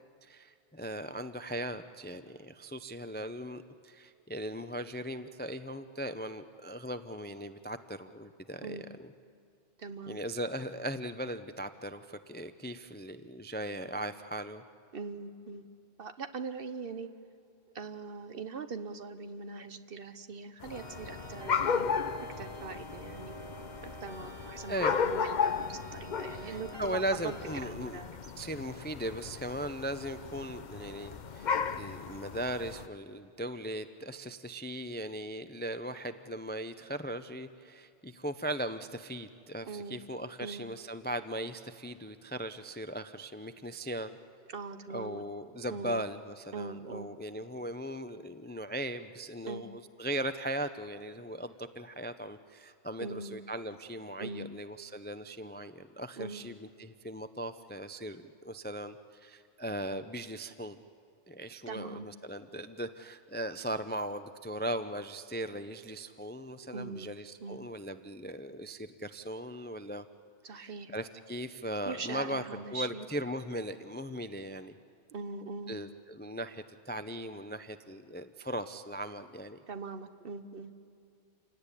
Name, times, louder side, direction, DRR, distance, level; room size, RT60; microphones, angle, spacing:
voice 1, 0.2-9.1 10.1-14.6 21.8-21.9 24.7-24.9 26.3-28.0 28.4-44.2 44.9-60.8 61.3-70.0 70.5-72.4 72.7-74.8 75.7-79.6, right 1 dB, 15° left, 10 dB, 0.4 m, -38 dB
voice 2, 9.8-10.2 14.9-15.6 16.0-17.1 17.7-21.9 22.4-23.3 23.8-27.4 27.6-28.2 39.7-40.0 40.4-40.6 44.5-45.2 45.7-46.0 46.5-47.1 49.4-49.6 53.0-53.4 54.2-54.5 56.2-56.4 61.7-62.1 66.7-67.1 67.4-67.6 70.4-70.9 71.9-73.1 75.1-75.8 79.7-80.7, right 4 dB, 55° right, 9 dB, 1.2 m, -41 dB
sound 1, 20.6-32.9, left 6 dB, 45° left, 0.7 m, -35 dB
sound 2, 20.7-27.6, right 2 dB, 25° right, 1.1 m, -48 dB
28.5 x 17.5 x 9.9 m, 2.5 s
omnidirectional pair, 1.2 m